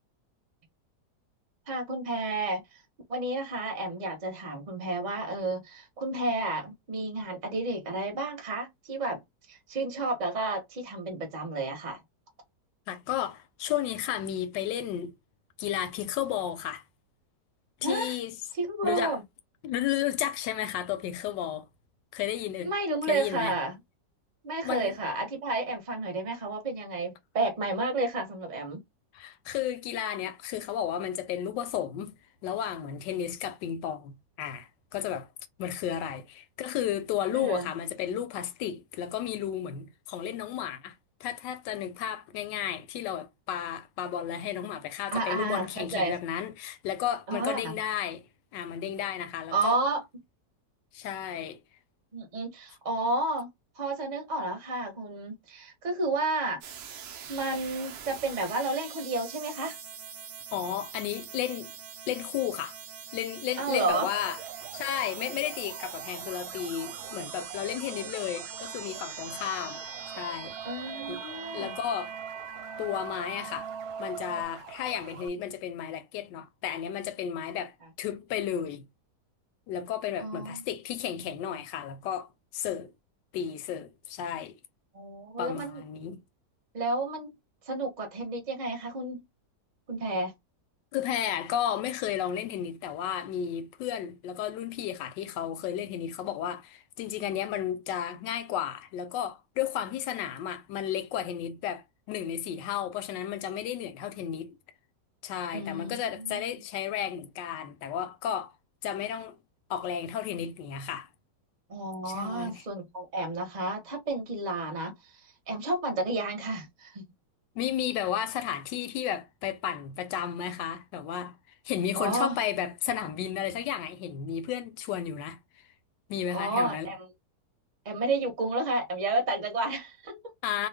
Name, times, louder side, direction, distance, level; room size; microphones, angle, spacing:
voice 1, 1.7-2.6 3.1-9.2 9.5-12.0 17.8-18.1 18.6-19.2 22.6-23.7 24.4-28.8 37.3-37.7 45.1-46.2 47.3-47.8 49.5-50.0 52.1-53.5 53.8-56.6 57.3-59.8 63.6-64.1 70.6-71.8 80.2-80.6 84.9-85.8 86.7-87.3 87.7-89.2 89.9-90.3 105.5-106.4 111.7-117.0 122.0-122.4 126.3-127.1 127.8-130.3, right 2 dB, 35° right, 0.8 m, -31 dB
voice 2, 12.9-15.1 15.6-16.8 17.8-18.4 18.8-19.1 19.6-21.7 22.1-22.7 23.1-23.6 24.6-24.9 29.1-32.1 32.4-35.3 35.6-40.9 41.2-48.3 48.5-49.8 50.9-51.6 60.5-61.7 62.1-62.7 63.1-64.4 64.7-69.8 70.1-70.5 71.1-71.2 71.5-72.1 72.8-73.7 74.0-78.9 79.7-82.9 83.3-84.6 85.4-86.2 90.9-104.6 105.2-108.5 108.8-109.4 109.7-111.1 112.1-112.6 117.6-121.4 121.7-125.4 126.1-126.9 130.4-130.7, left 10 dB, 85° left, 1.2 m, -33 dB
sound 1, 56.6-74.4, right 7 dB, 85° right, 0.6 m, -42 dB
sound 2, 63.9-75.3, right 7 dB, 65° right, 1.0 m, -46 dB
2.8 x 2.2 x 3.2 m
omnidirectional pair, 1.9 m